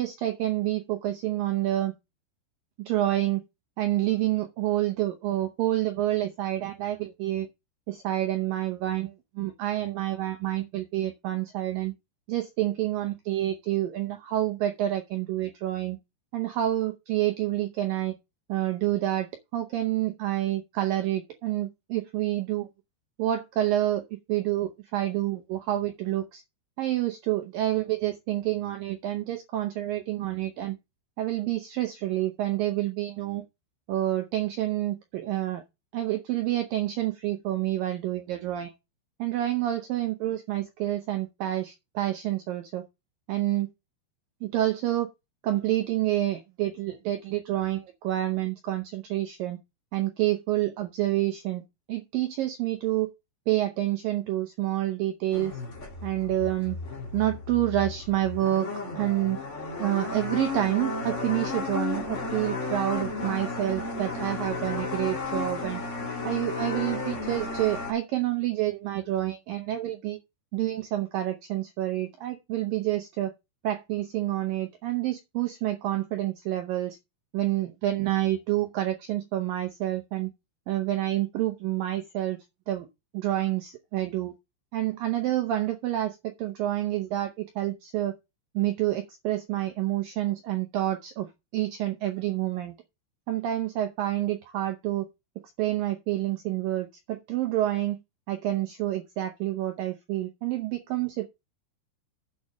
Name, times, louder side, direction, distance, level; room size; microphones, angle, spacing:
voice 1, 0.0-1.9 2.8-3.4 3.8-7.5 7.9-11.9 12.3-16.0 16.3-18.1 18.5-19.3 19.5-22.7 23.2-24.0 24.3-26.4 26.8-30.8 31.2-33.4 33.9-35.6 35.9-38.7 39.2-42.8 43.3-43.7 44.4-45.1 45.4-49.6 49.9-51.6 51.9-53.1 53.5-55.5 56.0-56.8 57.1-58.7 59.0-59.4 59.8-65.8 66.2-70.2 70.5-73.3 73.6-77.0 77.3-80.3 80.7-82.4 82.7-82.9 83.1-84.3 84.7-88.2 88.6-92.7 93.3-95.1 95.6-98.0 98.3-101.3, right 14 dB, 80° right, 2.0 m, -28 dB
sound 1, 55.3-67.9, left 3 dB, 40° left, 1.0 m, -33 dB
8.4 x 5.2 x 7.3 m
omnidirectional pair, 5.2 m